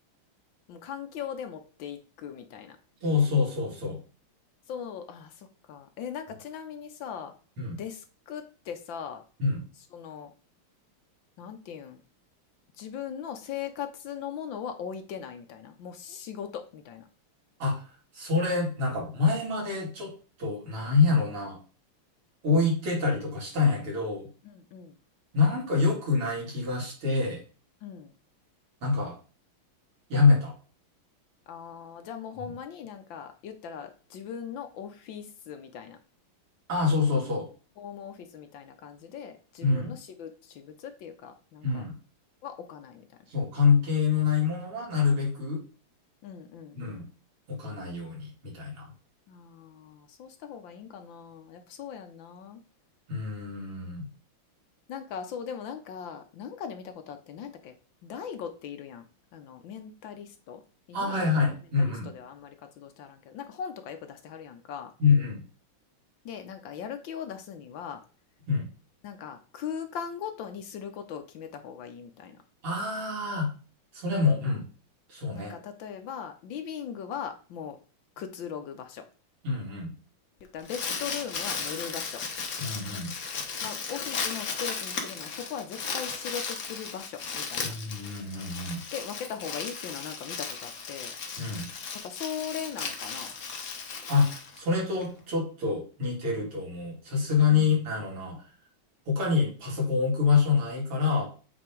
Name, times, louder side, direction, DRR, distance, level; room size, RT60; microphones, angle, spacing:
voice 1, 0.7-2.8 4.7-7.4 7.8-9.2 9.8-10.3 11.4-12.0 12.8-17.1 24.4-25.0 27.8-28.1 31.5-36.0 37.8-41.9 42.4-43.1 46.2-47.1 49.3-52.6 54.9-57.8 58.0-59.1 59.3-60.6 60.9-61.2 61.8-64.9 66.2-68.0 69.0-72.4 75.3-77.8 78.2-79.0 80.5-82.2 83.6-87.8 88.9-91.2 91.9-93.3 97.5-98.4, left 8 dB, 70° left, 7 dB, 1.4 m, -39 dB
voice 2, 3.0-4.0 7.6-7.8 9.4-9.6 17.6-17.8 18.1-20.1 20.4-21.6 22.4-24.3 25.3-27.4 28.8-29.2 30.1-30.5 36.7-37.5 39.6-39.9 41.6-41.9 43.3-45.6 46.8-47.1 47.5-48.9 53.1-54.1 60.9-62.1 65.0-65.4 68.5-68.7 72.6-73.5 73.9-74.7 75.1-75.5 79.4-79.9 82.6-83.1 87.6-88.8 91.4-91.7 94.1-98.4 99.1-101.2, left 4 dB, 80° right, -3 dB, 3.8 m, -26 dB
Crumpling crinkling, 80.4-95.0, left 5 dB, 50° left, 1.3 m, -36 dB
8.1 x 3.5 x 4.5 m, 0.37 s
omnidirectional pair, 2.4 m